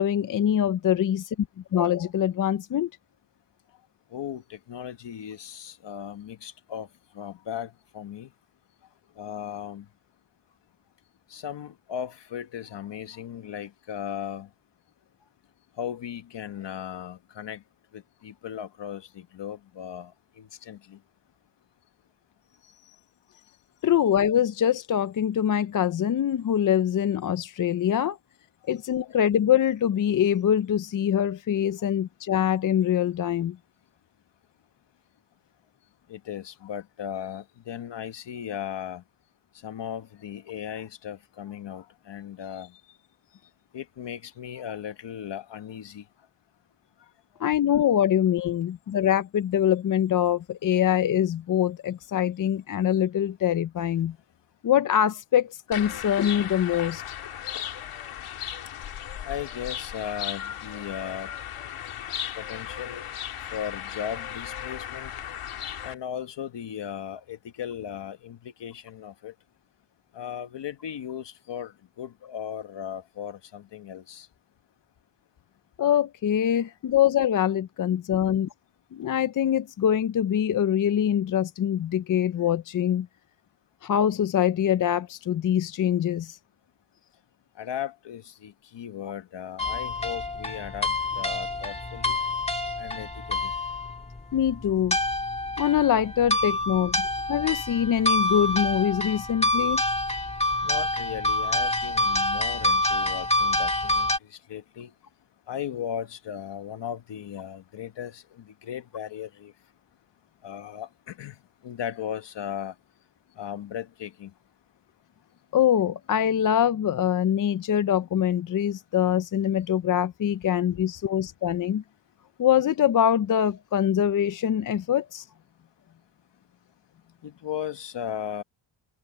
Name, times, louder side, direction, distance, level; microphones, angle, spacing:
voice 1, 0.0-1.4 1.7-2.9 23.8-28.2 28.7-33.6 47.4-54.2 54.6-57.1 75.8-78.5 78.9-83.1 83.8-86.4 94.3-95.0 95.6-99.8 115.5-121.8 122.4-125.3, left 10 dB, 40° left, 0.5 m, -24 dB
voice 2, 4.1-6.9 7.1-8.3 9.2-9.9 11.3-14.5 15.8-17.6 17.9-20.1 20.4-21.0 36.1-39.0 39.6-42.8 43.7-46.0 59.2-61.3 62.4-63.1 63.5-65.1 65.8-69.3 70.1-74.3 76.5-76.6 87.6-92.2 92.8-93.5 96.3-96.6 100.6-104.9 105.5-109.5 110.4-111.4 111.6-112.7 113.4-114.3 127.2-128.4, left 9 dB, 60° left, 1.4 m, -37 dB
sound 1, 55.7-65.9, left 10 dB, 90° left, 2.2 m, -36 dB
sound 2, 89.6-104.2, left 2 dB, 15° left, 1.6 m, -27 dB
wide cardioid pair, 180°, 49 cm